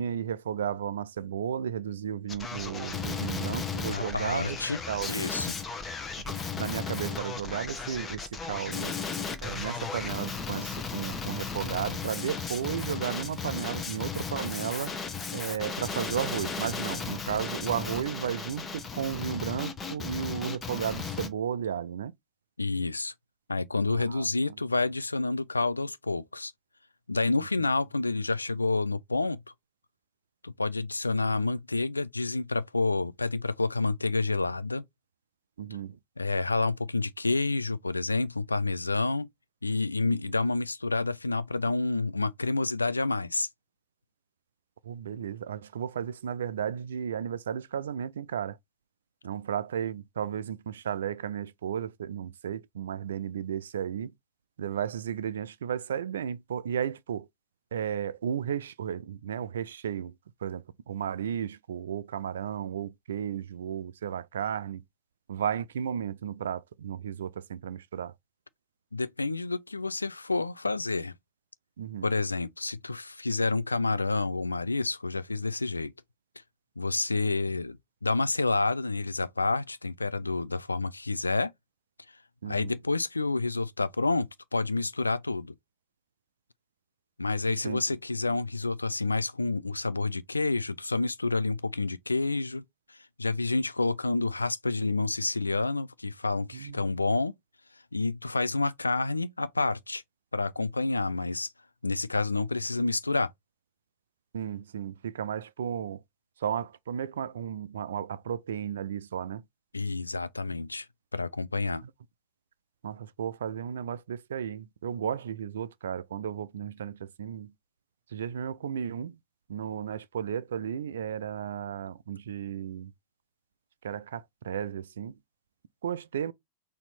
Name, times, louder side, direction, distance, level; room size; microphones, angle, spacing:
voice 1, 0.0-4.6 4.9-5.2 6.2-8.9 9.4-14.9 15.3-22.1 23.9-24.3 35.6-36.0 40.1-40.2 44.8-48.6 49.2-54.1 54.6-57.3 57.7-60.1 60.4-64.8 65.3-68.1 71.8-72.1 82.4-82.8 87.5-88.0 96.5-96.9 104.3-106.0 106.4-109.4 111.8-111.9 112.8-117.5 118.1-119.2 119.5-122.9 123.8-125.2 125.8-126.3, right 8 dB, 65° right, 0.3 m, -34 dB
Male speech man speaking, 2.3-21.3, left 5 dB, 20° left, 0.9 m, -35 dB
voice 2, 3.9-4.8 5.1-5.5 22.6-23.1 23.5-26.5 27.1-29.4 30.4-34.8 36.2-39.3 39.6-43.5 68.9-71.1 72.0-75.9 76.8-77.8 78.0-81.5 82.4-85.5 87.2-92.6 92.9-97.4 97.9-100.0 100.3-101.5 101.8-103.3 109.7-110.9 111.1-111.8, left 3 dB, 80° left, 0.3 m, -29 dB
4.2 x 2.7 x 4.0 m
figure-of-eight pair, 90°, 0 cm